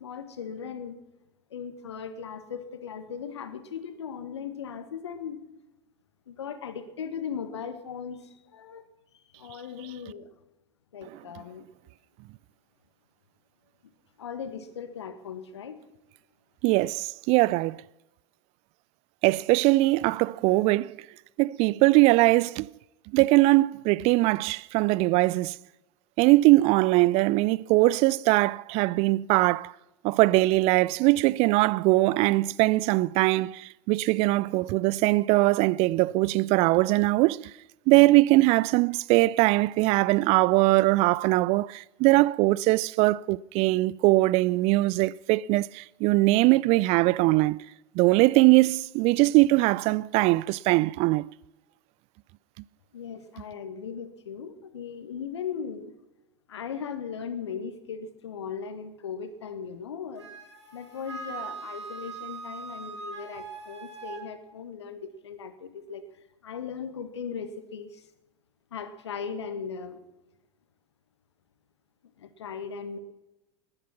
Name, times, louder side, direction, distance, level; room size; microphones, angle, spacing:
voice 1, 0.0-0.9 1.5-5.4 6.3-8.8 9.4-10.3 10.9-11.6 14.2-15.8 52.9-55.9 56.5-60.3 60.7-66.0 66.4-68.0 68.7-70.0 72.2-73.0, left 7 dB, 75° left, 1.6 m, -38 dB
voice 2, 16.6-17.8 19.2-21.0 21.4-22.7 23.1-25.6 26.2-29.7 30.0-37.5 37.9-47.6 47.9-51.3, right 20 dB, 45° right, 0.4 m, -21 dB
Wind instrument woodwind instrument, 60.2-64.3, right 4 dB, 80° right, 3.2 m, -40 dB
19.0 x 10.5 x 5.9 m
figure-of-eight pair, 80°, 14 cm